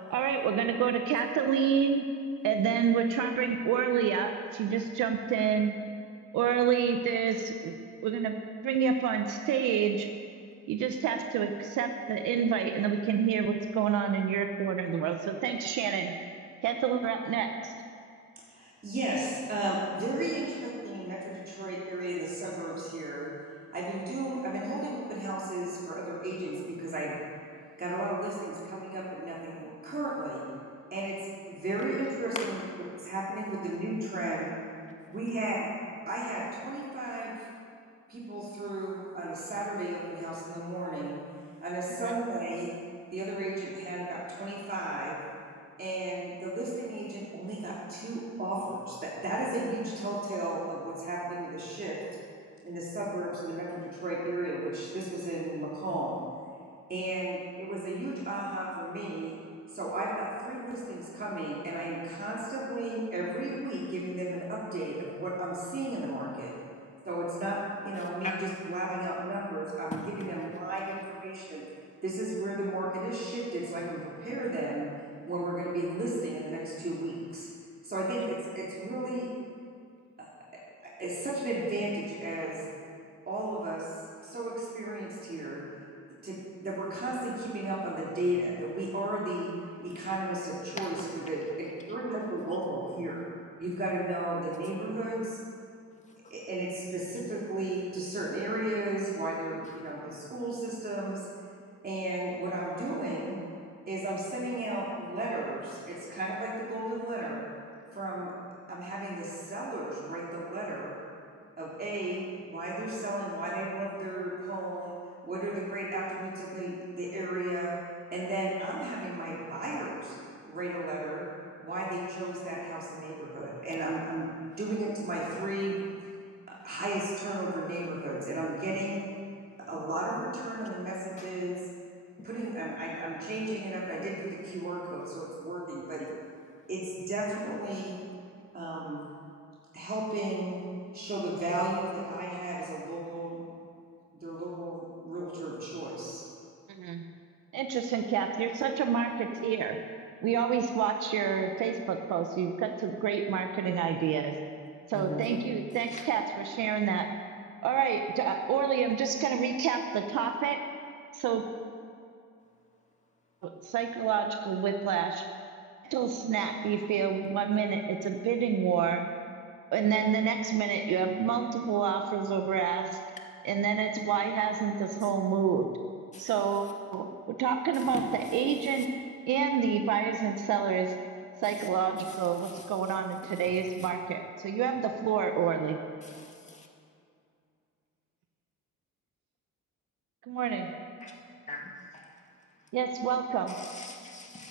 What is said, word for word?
All right, we're gonna go to Kathleen, and then we're trying to bring Orly up. She just jumped in. Orly, there's, we're gonna bring you up on stage. You just have to accept the invite, and then we can hear what's going on in your corner of the world. So thanks, Shannon. Kathleen, we're up next. Yes, um, very interesting Metro Detroit area, the suburbs here. I've been doing, I've been holding open houses for other agents because I've got a lot of listings coming up but nothing currently. And it's very interesting what's happening with the new trend. We had, I had twenty-five people through on a Saturday open house in the morning. On a Sunday, the other agent had about twenty-five. And the listing agent only got two offers. That, that is a huge telltale of what's happening with the shift in the suburbs of the Metro Detroit area, which this was in Macomb. And it was a huge aha for me. So I've got three listings coming, and I am constantly, every week, giving them an update of what I'm seeing in the market. So it's not, you know, me just blabbing out numbers. I'm giving them live information. This is where the market is shifted, so I can prepare them when we're going to be listing in the next two weeks. So I think it's, it's really, uh, it's such an advantage as all of us, so experienced here, to, that we're constantly keeping up on the data, that we are the economists of choice for the, we're local here. You've got to know the neighborhoods, and it's specifically to certain areas, why they're, you know, the school systems. And what I'm doing is I'm sending out letters. It's kind of like the golden letter from, I'm having the sellers write the letter of A, why they're selling, why they love their home, what are the great attributes of the, the area, and then I'm having my buyers write a letter why they chose that house and neighborhood. And I'm, I'm doing it to my three highest turnover neighborhoods, and I'm getting a lot of return on the messages. Putting them, I, I'm changing it up. I did put the Q R code, so it's working, but it's definitely um, helping show the value that I have as a local, their local realtor of choice. Mm-hmm. Interesting, Kath. You're such a marketeer. We always watch your Facebook posts. You've got some great marketing ideas. So mm-hmm. thank you, thanks, Kath, for sharing that. All right, uh, Orly, I'm just going to recap the topic. So. Psychological whiplash, mental snap, you feel one minute it's a bidding war, and then the next minute you have multiple offers over ask, and then it's why hasn't this whole moved? So we're talking about the agent and the buyers and sellers psychological, what's going on in today's market. So you have the floor, Orly. Good morning. Yes, welcome.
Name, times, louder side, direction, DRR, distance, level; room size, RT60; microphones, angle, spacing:
voice 1, 0.1-2.1 2.4-5.7 6.3-7.8 8.0-8.3 8.6-10.1 10.7-16.1 16.6-17.7 42.0-42.1 146.7-147.1 147.5-149.8 150.2-154.4 154.9-157.1 157.6-160.6 161.1-161.5 163.4-165.2 165.8-169.1 169.7-173.0 173.4-175.7 176.2-176.6 176.9-177.1 177.4-178.9 179.3-180.9 181.4-185.8 190.3-190.7 192.7-193.5, right 8 dB, 85° right, 6 dB, 0.9 m, -28 dB
voice 2, 18.5-23.3 23.7-27.2 27.8-30.4 30.9-31.2 31.5-32.6 33.0-34.5 35.1-35.7 36.1-37.3 38.1-41.2 41.6-42.7 43.1-45.2 45.8-52.0 52.6-56.2 56.9-59.4 59.7-66.5 67.1-71.7 72.0-74.9 75.3-77.5 77.8-79.3 80.2-80.3 80.8-82.6 83.3-83.9 84.2-85.6 86.2-89.5 89.8-93.2 93.6-95.4 96.3-101.3 101.8-103.4 103.9-107.4 107.9-108.3 108.7-110.9 111.6-115.0 115.2-117.7 118.1-120.2 120.5-121.2 121.6-124.3 124.6-125.8 126.5-129.1 129.7-131.6 132.2-136.0 136.7-138.0 138.5-139.0 139.7-140.6 140.9-143.4 144.2-146.2, right 1 dB, 30° right, -6 dB, 3.6 m, -34 dB
voice 3, 69.9-70.3 96.1-96.2 123.7-123.8 131.2-131.3 132.2-132.3 134.9-135.0 136.0-136.2 154.9-155.4 155.9-156.1 176.1-176.3 177.7-178.1 178.8-178.9 181.4-181.7 182.1-182.2 182.4-182.7 183.2-183.5 183.8-183.9 186.0-186.7 191.0-191.2 191.5-192.2 193.5-194.5, left 2 dB, 25° left, 2 dB, 2.3 m, -41 dB
14.0 x 8.7 x 7.9 m, 2.4 s
cardioid pair, 90°, 30 cm